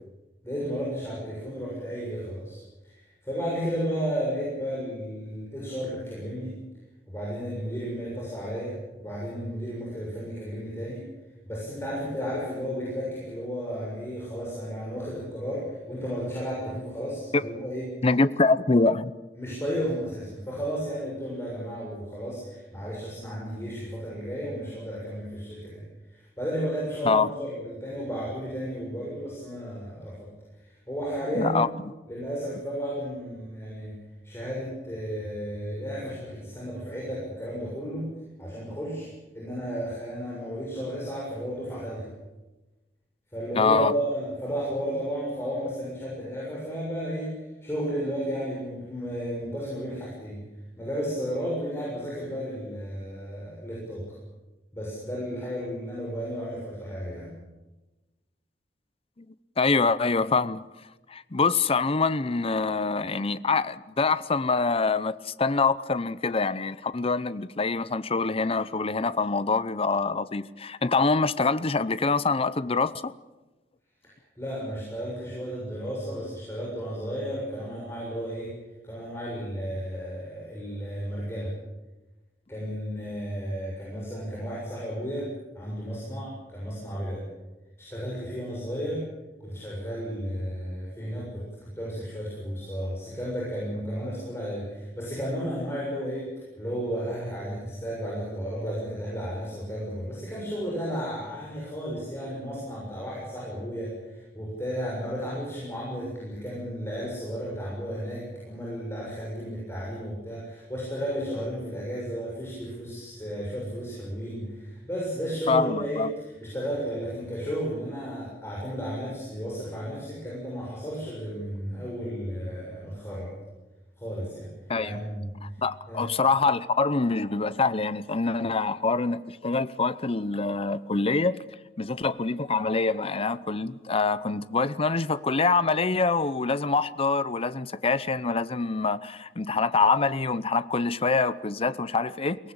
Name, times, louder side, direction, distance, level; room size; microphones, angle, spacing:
voice 1, 0.4-6.5 7.1-11.1 11.5-17.9 19.4-30.3 30.6-31.6 32.1-38.1 38.4-39.1 39.3-42.1 43.3-50.4 50.8-54.2 54.7-57.3 74.0-78.5 78.8-81.5 82.5-85.3 85.5-87.2 87.8-89.0 89.4-123.3 124.0-124.5 124.8-125.4 125.9-126.1, equal, 15° left, 7.1 m, -33 dB
voice 2, 18.0-19.1 27.0-27.3 31.4-31.7 43.5-43.9 59.6-60.7 61.1-73.1 115.5-116.1 124.7-125.0 125.4-131.4 131.8-142.5, left 4 dB, 35° left, 0.7 m, -25 dB
23.0 x 18.5 x 8.8 m
head